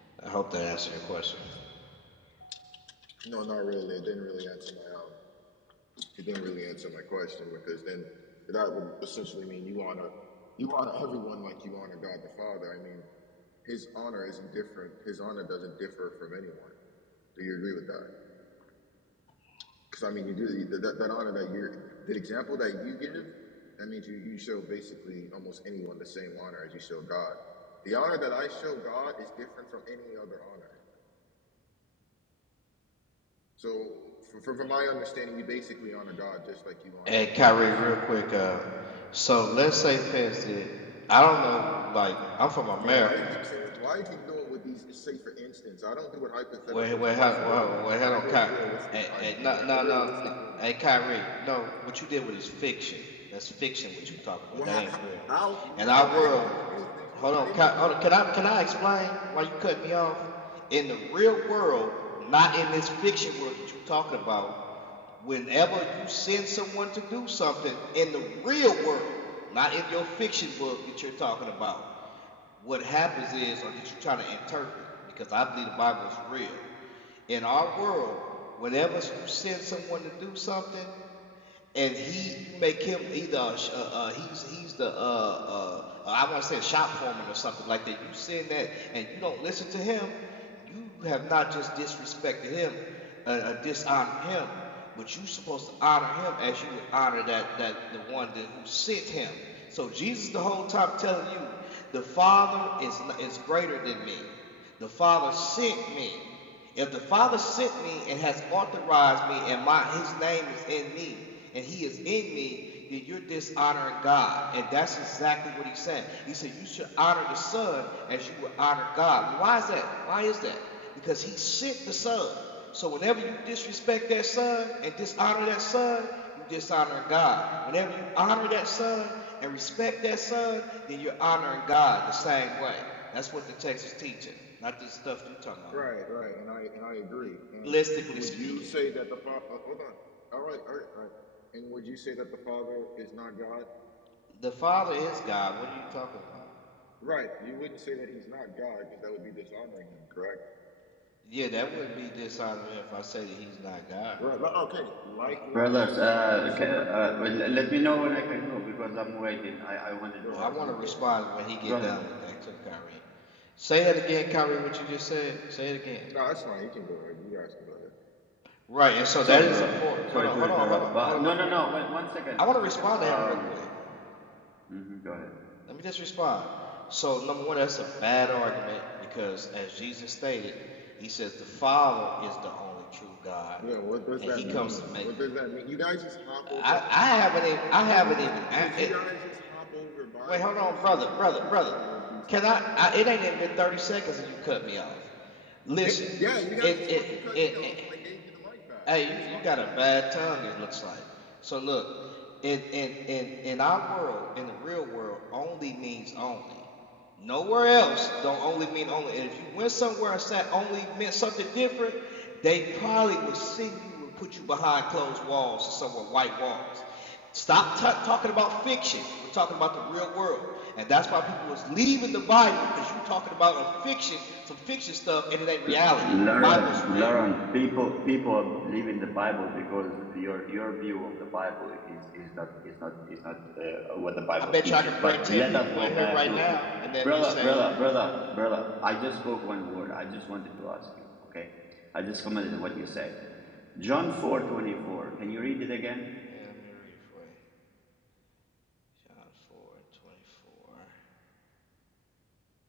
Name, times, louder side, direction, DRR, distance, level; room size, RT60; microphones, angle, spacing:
voice 1, 0.2-1.5 37.1-38.6 38.9-40.7 41.1-43.1 46.7-48.5 48.9-50.3 50.6-53.0 53.3-55.2 55.8-56.5 57.2-60.2 60.7-61.9 62.2-64.5 65.2-69.1 69.5-71.8 72.6-74.9 75.2-76.6 77.3-78.2 78.6-80.9 81.7-90.1 90.7-92.8 93.3-94.5 94.9-99.3 99.7-104.2 104.8-106.2 106.8-111.2 111.5-112.6 112.9-120.6 121.0-122.3 122.7-126.1 126.4-132.8 133.1-134.3 134.6-135.2 135.4-135.7 137.6-138.5 144.4-146.5 151.3-154.2 155.2-155.3 160.3-163.0 163.6-166.1 168.7-171.5 172.4-173.7 175.7-176.4 176.9-178.8 179.1-180.5 181.0-183.6 184.5-185.1 186.5-188.9 190.3-191.7 192.3-195.0 195.7-196.0 196.6-197.0 197.3-197.9 198.9-201.0 201.4-201.8 202.4-206.6 207.2-219.0 219.3-226.0 226.4-227.1 234.5-237.1 237.3-237.6 246.3-247.3 250.7-250.8, left 2 dB, 30° left, 4 dB, 1.6 m, -28 dB
voice 2, 1.4-1.8 2.4-2.9 3.2-5.2 6.0-8.1 8.5-10.1 10.6-13.0 13.6-16.7 17.4-18.1 19.9-23.3 23.8-27.4 27.8-30.7 33.6-37.6 42.8-48.8 49.1-50.1 50.4-50.6 53.9-54.3 54.5-58.2 135.7-139.9 140.3-141.1 141.5-143.7 147.0-150.4 154.2-155.8 156.1-157.2 157.8-158.4 160.2-161.2 166.1-167.9 183.6-186.8 187.8-192.4 192.7-193.2 195.8-199.8, left 3 dB, 80° left, 9 dB, 0.9 m, -36 dB
voice 3, 155.5-160.5 161.6-162.0 169.2-169.7 170.1-173.5 174.7-175.3 184.5-184.6 226.0-236.4 237.0-240.8 241.3-241.5 241.9-243.1 243.8-246.1, equal, 10° right, 1 dB, 2.1 m, -29 dB
29.5 x 26.5 x 7.1 m, 2.9 s
head